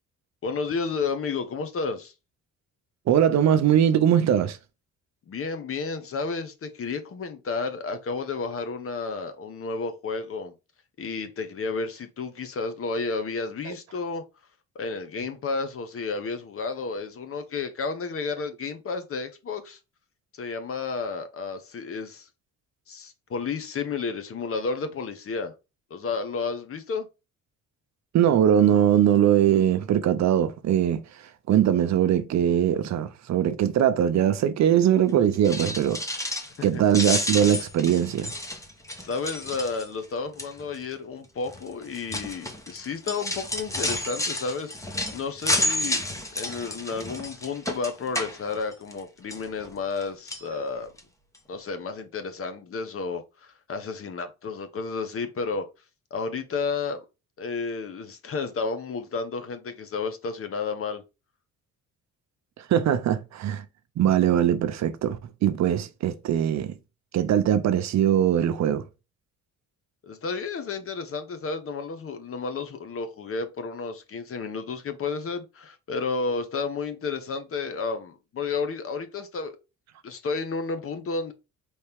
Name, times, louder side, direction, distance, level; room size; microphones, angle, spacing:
voice 1, 0.4-2.1 5.3-10.5 11.0-14.2 14.7-19.8 20.3-22.3 22.9-25.5 25.9-27.1 36.6-36.8 39.0-46.0 46.3-50.9 51.5-55.7 56.1-57.0 57.4-61.0 70.0-79.6 80.0-81.3, left 4 dB, 45° left, 1.0 m, -31 dB
voice 2, 3.1-4.6 13.6-13.7 28.1-31.0 31.5-36.3 36.6-38.3 62.7-63.6 64.0-66.7 67.1-68.8, right 10 dB, 65° right, 0.7 m, -21 dB
sound 1, 35.3-36.6 36.9-40.0 40.4-40.7 41.5-49.0 49.3-50.0 50.3-50.5 51.0-51.1 51.3-51.4, left 1 dB, 10° left, 1.0 m, -30 dB
4.4 x 3.2 x 3.5 m
cardioid pair, 105°, 30 cm